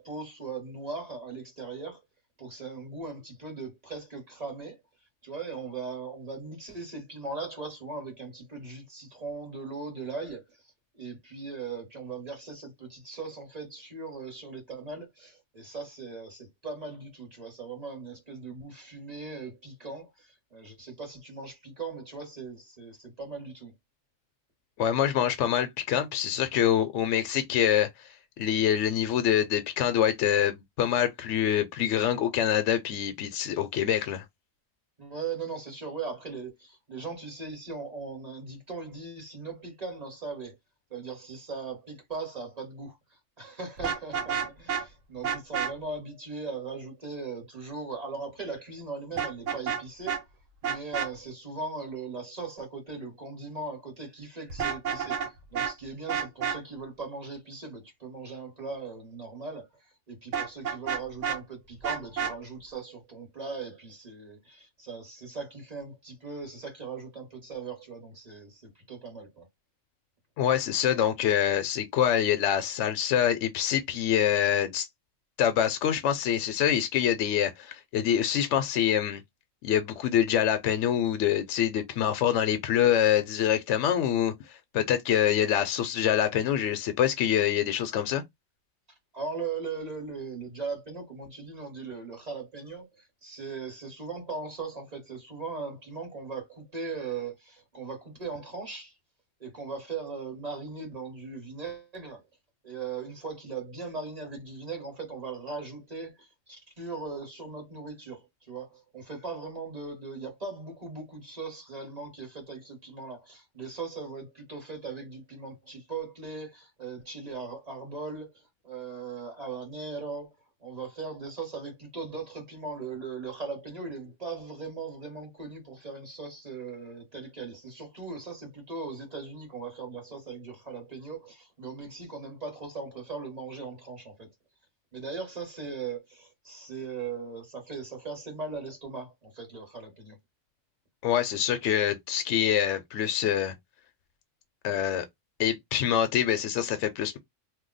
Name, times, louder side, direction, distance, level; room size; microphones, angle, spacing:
voice 1, 0.0-2.0 2.4-4.8 5.2-10.7 10.9-23.7 35.0-40.6 40.9-43.0 43.4-50.2 50.6-69.5 89.1-98.9 99.4-102.2 102.6-120.3 120.6-134.3 134.9-140.2, right 4 dB, 30° right, 1.3 m, -39 dB
voice 2, 24.8-28.1 28.4-34.2 70.4-74.9 75.4-79.2 79.6-88.2 141.0-143.5 144.6-145.1 145.4-147.2, left 10 dB, 75° left, 0.9 m, -25 dB
Vehicle horn car horn honking, 43.8-44.8 45.2-45.7 49.2-49.8 50.1-50.2 50.6-51.1 54.5-55.3 55.5-55.7 56.1-56.6 60.3-61.4 61.8-62.3, right 7 dB, 75° right, 1.1 m, -29 dB
2.7 x 2.2 x 3.8 m
omnidirectional pair, 1.3 m